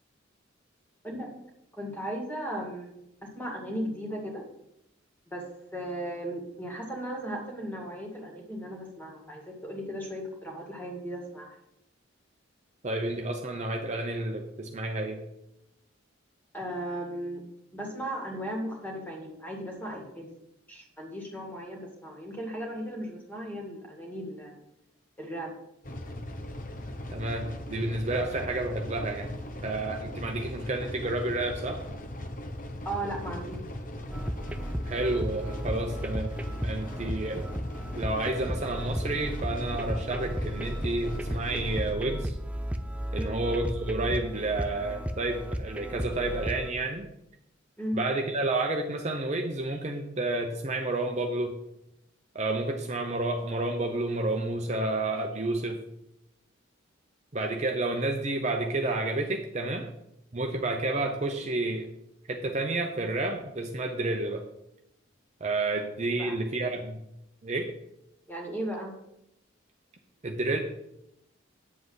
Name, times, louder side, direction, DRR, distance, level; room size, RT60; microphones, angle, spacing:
voice 1, 1.8-2.9 3.4-4.4 5.3-11.6 16.5-17.5 17.7-20.3 20.7-24.6 25.2-25.5 32.8-33.5 37.1-37.3 43.1-43.4 47.8-48.0 66.1-66.3 68.3-68.9, right 1 dB, 10° left, -1 dB, 2.2 m, -36 dB
voice 2, 12.8-15.2 27.1-31.8 34.9-37.4 37.9-42.4 43.1-47.1 47.9-51.6 52.3-55.8 57.3-59.8 60.3-61.9 62.3-64.5 65.4-67.0 67.4-67.7 70.2-70.6, right 2 dB, 35° right, 3 dB, 0.8 m, -30 dB
sound 1, 25.8-41.9, left 1 dB, 40° left, 1.0 m, -39 dB
sound 2, 34.1-46.7, equal, 5° right, 0.5 m, -34 dB
9.5 x 7.5 x 4.0 m, 0.83 s
head